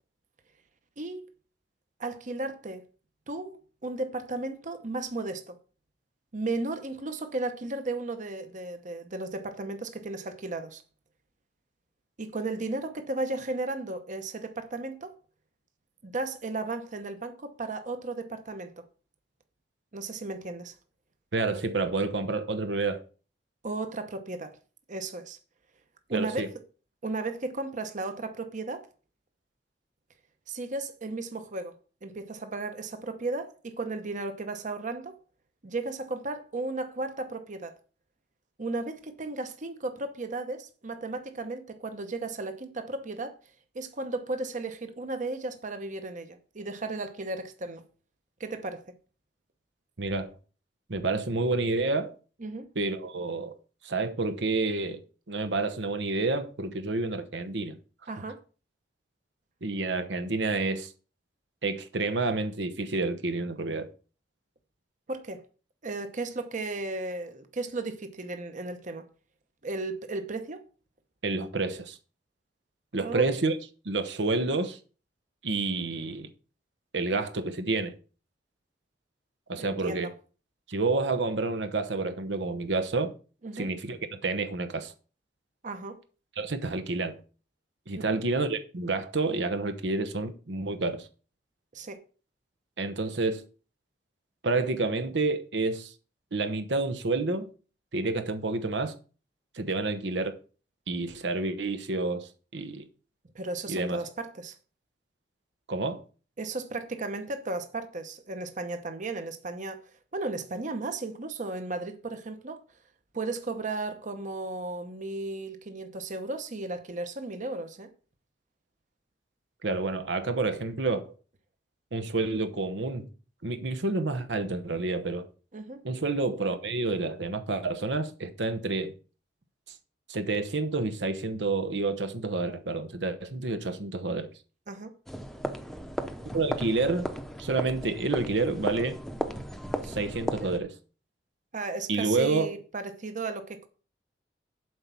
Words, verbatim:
y alquilarte tú un departamento más modesto, menor incluso que el alquiler de uno de, de- de- de los departamentos que tienes alquilados. Y con el dinero que te vaya generando ese departamento, das el avance en el banco para otro departamento. No sé si me entiendes. Claro, sí, para poder comprar otra propiedad. Otra propiedad, eso es. Claro, Una vez, sí. una vez que compras la otra propiedad, sigues el mismo juego. Empiezas a pagar esa propiedad y con el dinero que vas ahorrando, llegas a comprar una cuarta propiedad. Una vez que tengas cinco propiedades, matemáticamente cuando llegas a la quinta propiedad es cuando puedes elegir una de ellas para vivir en ella y dejar el alquiler externo. ¿Qué te parece? Mira, me parece muy buena idea, Ujú. pero ¿sabes por qué no me parece una buena idea? Porque yo vivo en Argentina. Ajá. Y en Argentina es extremadamente difícil adquirir una propiedad. ¿Por qué? Eh, ¿qué es lo que, qué es lo difícil en, en el tema? ¿El, el precio? En los precios. Los Oh, precios, los sueldos y el gasto que se tiene. O sea, porque entiendo. si vos vas a comprar una casa, por ejemplo, como mi caso, Ujú. significa que no tenés una casa. Ajá. Entonces estás alquilando. Y si estás Ujú. alquilando, le- un gasto y acá los alquileres son muy caros. Sí. Entonces, prácticamente es la mitad de un sueldo, te diré que hasta un poquito más, se te van a alquilar y servicios y, Pero eso es y en todas demás. partes. ¿Cómo? Eso es prácticamente en todas partes. En España también. En España, bueno, en España más incluso. En Madrid, por ejemplo, puedes cobrar como mil quinientos euros y el alquiler son mil euros, ¿eh? Claro, bueno, acá, por ejemplo, un sueldo común, mi, mi sueldo es más alto en realidad, pero Ujú. un sueldo promedio de las demás personas está entre setecientos y seiscientos y ochocientos dólares, perdón, setecientos y ochocientos dólares. Ajá. Un alquiler, solamente el alquiler vale seiscientos dólares. Ah, es Y casi luego, parecido a lo que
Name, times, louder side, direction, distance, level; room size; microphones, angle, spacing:
voice 1, 1.0-1.3 2.0-2.8 3.3-5.6 6.3-10.8 12.2-15.1 16.0-18.8 19.9-20.7 23.6-24.5 24.9-25.4 26.1-26.5 27.0-28.9 30.5-31.7 32.0-35.2 35.6-37.7 38.6-43.4 43.7-47.8 48.4-48.8 52.4-52.7 58.1-58.4 65.1-65.4 65.8-69.1 69.6-70.6 73.0-73.2 79.6-80.1 83.4-83.7 85.6-86.0 88.0-88.2 91.7-92.0 103.3-104.5 106.4-112.6 113.1-117.9 125.5-125.8 134.7-134.9 141.5-143.7, right 2 dB, 45° right, 0.9 m, -35 dB
voice 2, 21.3-23.0 26.1-26.5 50.0-50.4 50.9-52.2 52.7-53.5 53.8-55.0 55.3-57.8 59.6-60.9 61.6-63.9 71.2-72.0 72.9-73.6 73.8-74.8 75.4-76.3 76.9-77.9 79.5-80.1 80.7-83.1 83.5-84.9 86.4-87.2 87.9-91.1 92.8-93.4 94.4-95.9 96.3-97.5 97.9-99.0 99.5-100.4 100.9-102.8 103.7-104.0 105.7-106.0 119.6-121.1 121.9-123.1 123.4-125.3 125.8-128.9 130.1-134.3 136.3-137.1 137.4-139.0 139.8-140.8 141.9-142.5, right 3 dB, 85° right, 1.0 m, -29 dB
sound 1, 135.1-140.6, equal, ahead, 0.7 m, -35 dB
7.9 x 4.5 x 7.0 m
head